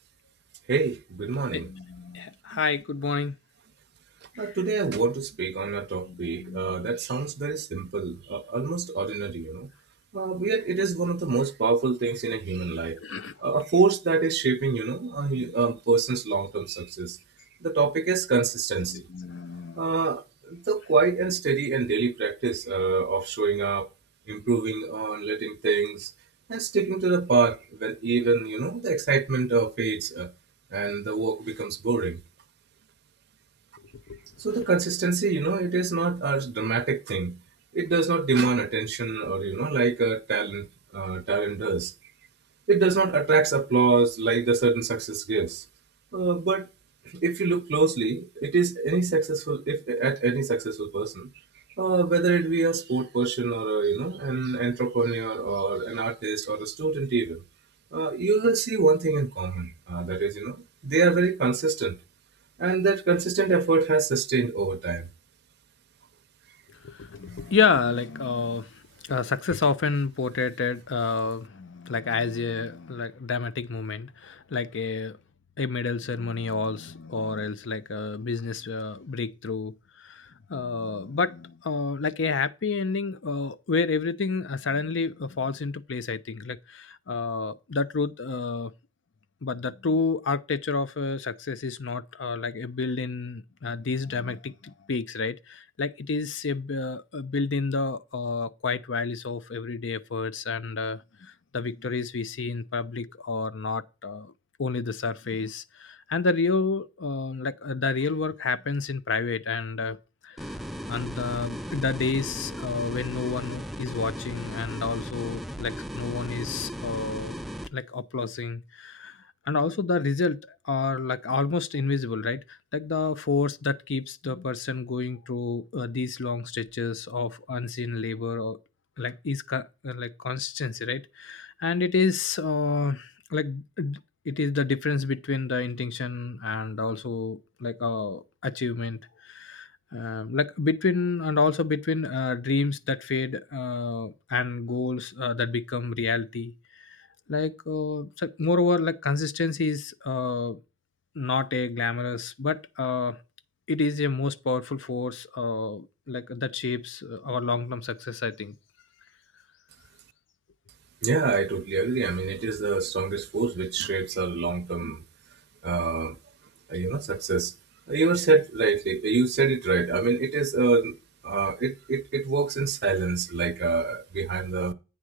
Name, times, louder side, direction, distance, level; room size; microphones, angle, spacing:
voice 1, 0.7-1.7 4.4-9.7 10.1-13.0 13.4-17.2 17.6-19.0 19.8-23.9 24.3-26.1 26.5-30.3 30.7-32.2 34.4-37.4 37.7-40.7 40.9-41.9 42.7-45.6 46.1-46.7 47.1-51.3 51.8-57.4 57.9-62.0 62.6-65.0 161.0-165.0 165.6-166.2 166.7-167.5 167.9-171.0 171.2-174.7, right 4 dB, 55° right, 0.6 m, -25 dB
voice 2, 1.5-3.3 4.3-4.6 6.0-7.0 10.3-10.4 13.0-13.3 15.3-15.6 18.8-19.8 34.1-34.2 66.8-68.8 69.1-75.2 75.6-88.7 89.4-104.3 104.6-110.0 110.2-110.5 110.9-117.4 117.7-119.2 119.5-120.4 120.6-128.6 129.0-134.0 134.3-139.0 139.2-146.5 146.9-147.0 147.3-150.6 151.1-153.2 153.7-158.5, left 4 dB, 75° left, 0.6 m, -29 dB
sound 1, 110.4-117.7, equal, ahead, 0.4 m, -36 dB
8.9 x 3.7 x 6.4 m
head